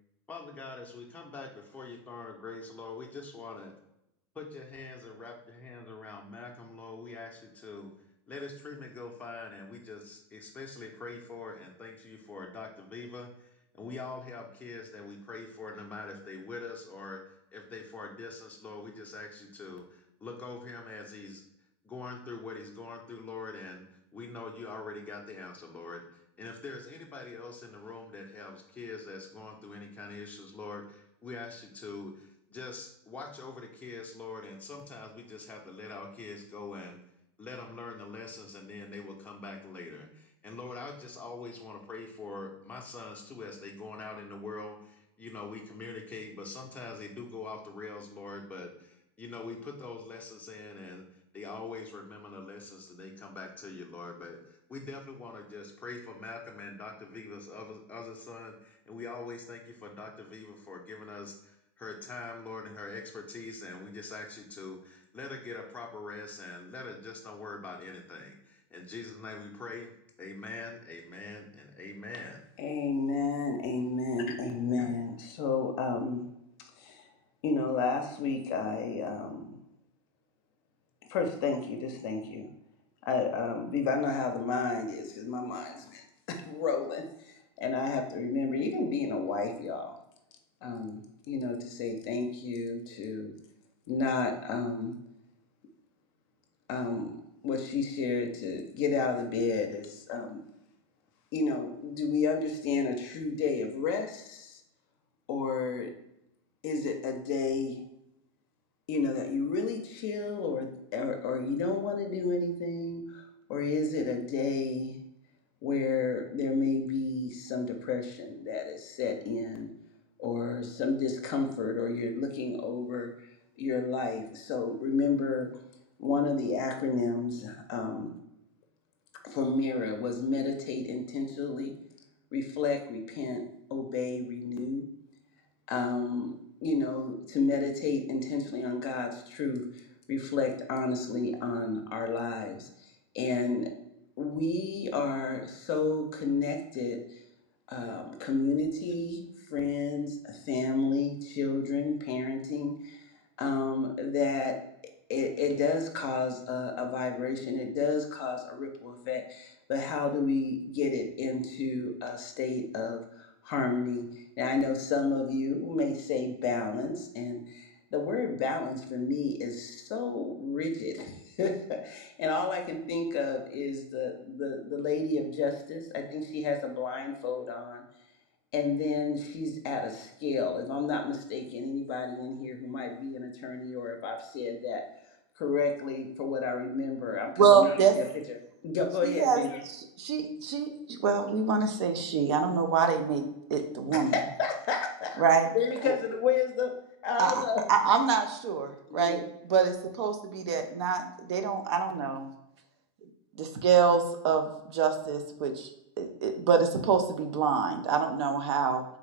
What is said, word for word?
Father God, as we come back before your throne of grace, Lord, we just want to put your hands and wrap your hands around Malcolm, Lord. We ask you to let his treatment go fine. And we just especially pray for and thank you for Doctor Viva. And we all have kids that we pray for, no matter if they with us or if they for a distance, Lord. We just ask you to look over him as he's going through what he's going through, Lord. And we know you already got the answer, Lord. And if there's anybody else in the room that has kids that's going through any kind of issues, Lord, we ask you to just watch over the kids, Lord. And sometimes we just have to let our kids go and let them learn the lessons, and then they will come back later. And Lord, I just always want to pray for my sons too, as they going out in the world. You know, we communicate, but sometimes they do go off the rails, Lord. But you know, we put those lessons in, and they always remember the lessons, and they come back to you, Lord. But we definitely want to just pray for Malcolm and Doctor Viva's other, other son. And we always thank you for Doctor Viva for giving us her time, Lord, and her expertise. And we just ask you to let her get a proper rest and let her just don't worry about anything. In Jesus' name we pray. Amen, amen, and amen. Amen, amen, amen. So, um, you know, last week I um, first thank you, just thank you. I um, Viva, I know how the mind is because my mind's been rolling, and I have to remember, even being a wife, y'all. Um, you know, to say thank you, to not um, um, what she shared, to get out of the bed is, um, you know, do we understand a true day of rest, or is it a day, you know, that you really chill, or or, or you don't want to do anything, or is it a day where there may be some depression that is set in, or some discomfort, or you're looking over your life? So remember, one of the acronyms um, for MIRA was meditate intentionally, reflect, repent, obey, renew. Um, you know, to meditate intentionally on God's truth, reflect honestly on our lives. And we are so connected, um, community, friends, family, children, parenting, um, that it, it does cause a, a vibration. It does cause a ripple effect. But how do we get it into a state of harmony? Now, I know some of you may say balance, and the word balance for me is so rigid. And all I can think of is the, the, the Lady of Justice. I think she has a blindfold on, and then she's at a scale. If I'm not mistaken, anybody in here who might be an attorney, or if I've said that correctly for what I remember, I'm because I'm Well, looking at a that picture. Go, go she ahead, Viva. has she she. Well, we want to say she. I don't know why they made it the woman, right? Maybe because of the wisdom. I don't I, know. I, I'm not sure, right? Yeah. But it's supposed to be that. Not they don't. I don't know the scales of justice, which, it, it, but it's supposed to be blind. I don't know how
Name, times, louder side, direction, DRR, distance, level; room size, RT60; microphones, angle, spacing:
voice 1, 0.3-3.7 4.3-7.9 8.3-17.2 17.5-21.4 21.8-37.0 37.4-69.9 70.2-72.4 74.7-74.9, left 3 dB, 10° left, 0 dB, 0.6 m, -44 dB
voice 2, 72.6-76.3 76.8-77.1 77.4-79.6 81.1-82.5 83.0-89.9 90.6-91.0 91.3-93.3 93.9-95.0 96.7-97.2 97.4-100.4 101.3-104.6 105.3-105.9 106.6-107.8 108.9-115.0 115.6-119.7 120.2-123.1 123.6-125.5 126.0-128.1 129.2-131.7 132.3-133.5 133.7-134.9 135.7-136.3 136.6-143.7 144.2-147.2 147.7-153.1 153.4-154.6 155.1-177.8 178.5-184.8 185.4-188.1 188.6-189.6 193.9-195.2 195.5-196.7 197.0-197.6 198.9-199.2, left 4 dB, 55° left, 5 dB, 0.5 m, -31 dB
voice 3, 187.4-188.0 189.0-194.1 195.2-195.5 195.8-195.9 197.2-197.4 197.7-202.3 203.4-205.7 206.0-208.8, right 6 dB, 70° right, 7 dB, 0.6 m, -26 dB
3.5 x 2.4 x 3.2 m, 0.82 s
supercardioid pair, 130°, 15 cm